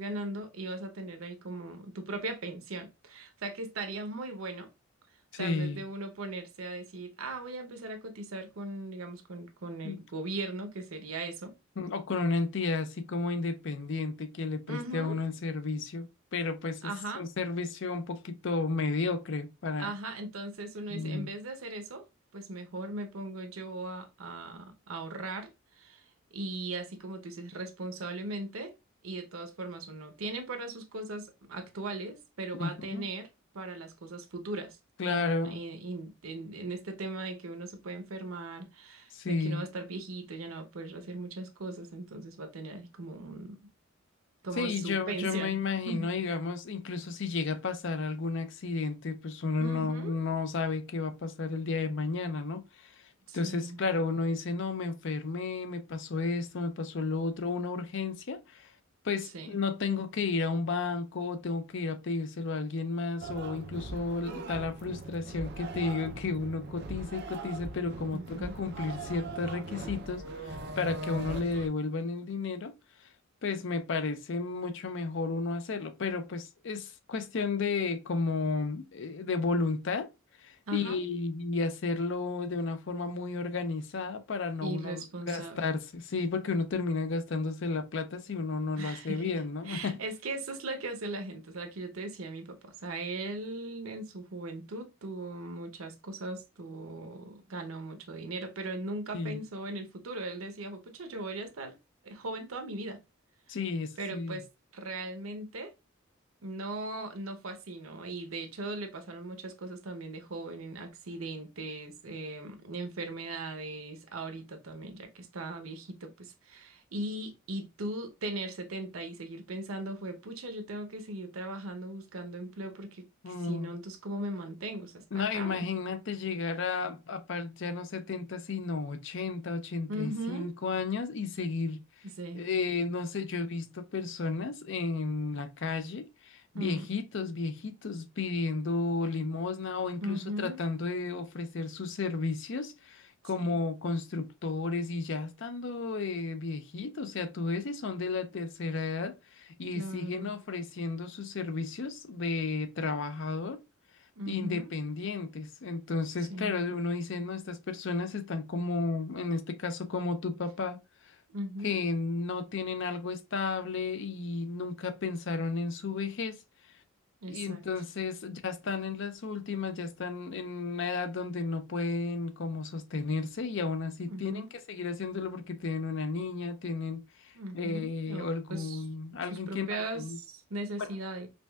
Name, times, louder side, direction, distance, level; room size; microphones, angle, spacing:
voice 1, 0.0-4.7 5.4-11.5 14.7-15.2 16.8-17.3 19.8-22.0 22.3-26.0 26.3-28.7 29.0-33.3 33.5-34.8 35.0-43.7 44.4-45.5 45.8-46.1 49.6-50.2 53.3-53.8 59.2-59.6 68.1-68.6 80.7-81.0 84.6-85.6 88.8-89.3 89.6-101.8 102.0-103.0 104.0-104.5 104.7-105.7 106.4-125.7 129.9-130.5 132.2-132.5 136.5-136.9 140.0-140.6 143.3-143.5 149.7-150.3 154.2-154.7 156.3-156.7 161.3-161.8 167.2-167.6 174.1-174.5 177.3-178.9 179.3-181.3, right 2 dB, 90° right, 0.7 m, -39 dB
voice 2, 5.3-5.8 9.8-10.0 11.8-19.9 20.9-21.3 32.6-33.1 35.0-35.6 39.1-39.6 44.6-58.7 59.0-72.7 73.0-73.1 73.4-80.1 80.4-90.0 99.1-99.4 103.5-104.4 123.2-123.7 125.1-131.8 132.3-153.6 154.3-161.2 161.6-166.4 167.3-179.7 179.9-180.2 180.8-180.9, left 4 dB, 60° left, 0.5 m, -33 dB
sound 1, 63.2-71.7, right 3 dB, 50° right, 0.5 m, -40 dB
5.1 x 2.3 x 2.2 m
head